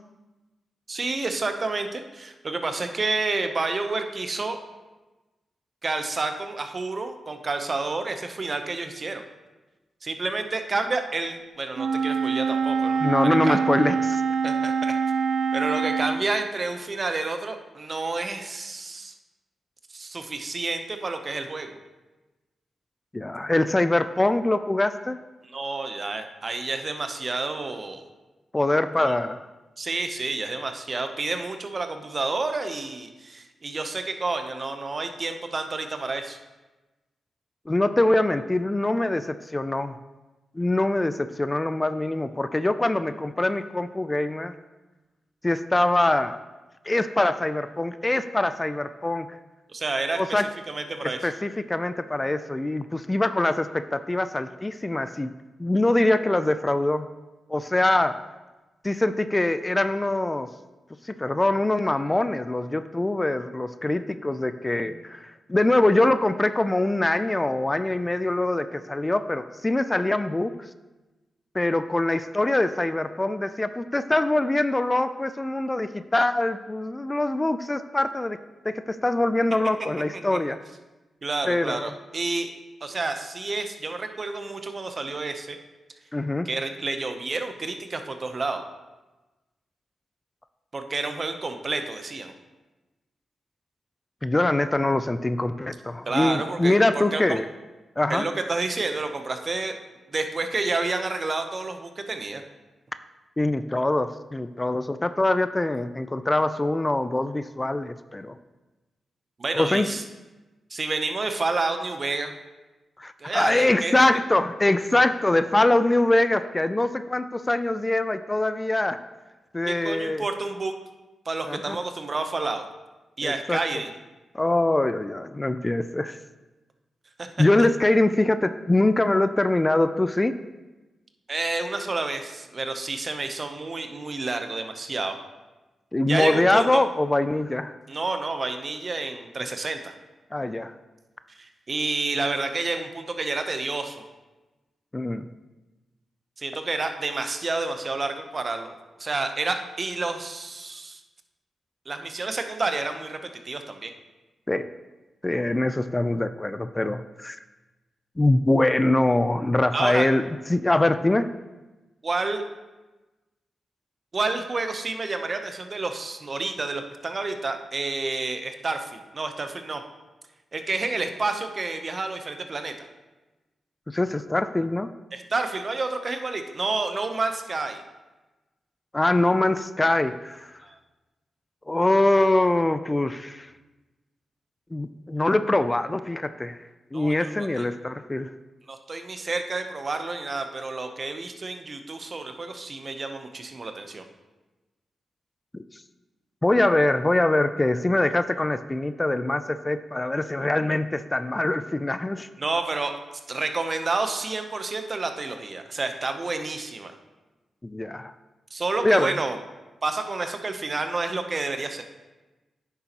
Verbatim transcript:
Sí, exactamente. Lo que pasa es que BioWare quiso calzar con, a juro, con calzador, ese final que ellos hicieron. Simplemente cambia el... Bueno, no te quiero spoilear tampoco, ¿no? No, no, no me spoiles. Pero lo que cambia entre un final y el otro no es suficiente para lo que es el juego. Ya. ¿El Cyberpunk lo jugaste? No, ya, ahí ya es demasiado... Poder para... Sí, sí, ya es demasiado. Pide mucho para la computadora y, y yo sé que coño, no, no hay tiempo tanto ahorita para eso. No te voy a mentir, no me decepcionó. No me decepcionó en lo más mínimo. Porque yo cuando me compré mi compu gamer, sí estaba... Es para Cyberpunk, es para Cyberpunk. O sea, era o específicamente sea, para específicamente eso. Específicamente para eso. Y pues iba con las expectativas altísimas y no diría que las defraudó. O sea, sí sentí que eran unos, pues sí, perdón, unos mamones los youtubers, los críticos de que... De nuevo, yo lo compré como un año o año y medio luego de que salió, pero sí me salían bugs. Pero con la historia de Cyberpunk decía, pues te estás volviendo loco, es un mundo digital, pues los bugs es parte de, de que te estás volviendo loco en la historia. Claro, pero... claro. Y, o sea, sí es, yo me recuerdo mucho cuando salió ese, uh-huh. que le llovieron críticas por todos lados. Porque era un juego incompleto, decían. Yo la neta no lo sentí incompleto. Claro, porque, mira porque tú que... Ajá. Es lo que estás diciendo, lo compraste... Después que ya habían arreglado todos los bugs que tenía. Y ni todos, ni todos. O sea, todavía te encontrabas uno o dos visuales, pero... Bueno, pues, si, si venimos de Fallout New Vegas... Ah, exacto, que... exacto, de Fallout New Vegas, que no sé cuántos años lleva y todavía... ¿Qué eh... coño importa un bug para los que Ajá. estamos acostumbrados a Fallout? Y exacto. a Skyrim. Oh, ya, ya, no empieces. Yo el Skyrim, fíjate, nunca me lo he terminado, ¿tú sí? Eh, una sola vez, pero sí se me hizo muy, muy largo, demasiado. ¿Modeado o vainilla? No, no, vainilla en trescientos sesenta. Ah, ya. Y la verdad que llegó un punto que ya era tedioso. Mm. Siento que era demasiado, demasiado largo para... Lo, o sea, era... Y los... Las misiones secundarias eran muy repetitivas también. Sí. Sí, en eso estamos de acuerdo, pero bueno, Rafael, Ahora, sí, a ver, dime. ¿Cuál, ¿Cuál juego sí me llamaría la atención de los ahorita, de los que están ahorita? Eh, Starfield, no, Starfield no. El que es en el espacio que viaja a los diferentes planetas. Pues es Starfield, ¿no? Starfield, ¿no hay otro que es igualito? No, No Man's Sky. Ah, No Man's Sky. Oh, pues... No lo he probado, fíjate. No, ni ese no ni el Starfield. No estoy ni cerca de probarlo ni nada, pero lo que he visto en YouTube sobre el juego sí me llama muchísimo la atención. Voy a ver, voy a ver, que sí me dejaste con la espinita del Mass Effect para ver si realmente es tan malo el final. No, pero recomendado cien por ciento en la trilogía. O sea, está buenísima. Ya. Solo que, bueno, pasa con eso que el final no es lo que debería ser.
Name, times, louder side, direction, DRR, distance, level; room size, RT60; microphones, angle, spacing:
voice 1, 0.9-4.6 5.8-9.2 10.0-13.0 13.4-13.6 14.4-14.9 15.5-19.1 19.9-21.8 25.5-28.0 29.0-29.1 29.8-36.4 49.7-51.3 80.3-80.4 81.2-82.5 82.8-85.6 86.4-88.6 90.7-92.3 96.1-97.4 98.1-99.7 100.1-102.4 109.4-110.0 110.7-112.3 113.2-113.9 119.7-120.7 121.3-122.6 123.2-123.9 127.2-127.3 131.3-135.2 136.1-136.8 137.9-139.9 141.3-144.0 146.4-151.0 151.9-153.9 159.7-160.1 162.0-162.4 164.1-169.8 170.5-172.9 175.1-177.8 180.6-180.7 186.9-187.6 188.7-194.0 202.4-202.9 203.3-207.0 208.5-209.4 209.8-211.8, right 3 dB, 45° right, 7 dB, 0.8 m, -29 dB
Wind instrument woodwind instrument, 11.7-16.2, right 5 dB, 70° right, 0.4 m, -24 dB
voice 2, 13.0-14.2 23.1-25.2 28.5-29.4 37.7-39.9 40.5-44.5 45.4-46.4 46.8-49.4 50.2-50.5 51.0-55.3 55.6-57.1 57.5-58.2 58.8-60.5 61.0-70.7 71.5-78.4 78.6-80.6 81.4-81.9 86.1-86.5 94.2-97.5 98.0-98.3 103.4-108.4 109.5-109.9 113.0-119.0 119.5-120.2 121.5-121.8 123.2-123.6 124.3-126.2 127.4-130.3 135.9-137.7 140.3-140.7 144.9-145.3 154.5-154.7 155.2-157.4 158.2-160.2 160.5-161.3 173.9-174.9 178.9-180.5 181.7-183.5 184.7-186.6 186.9-188.3 195.5-195.6 196.4-202.3 207.6-208.1 208.8-209.2, left 2 dB, 20° left, 11 dB, 0.3 m, -23 dB
9.3 x 6.7 x 2.9 m, 1.1 s
cardioid pair, 60°, 0 cm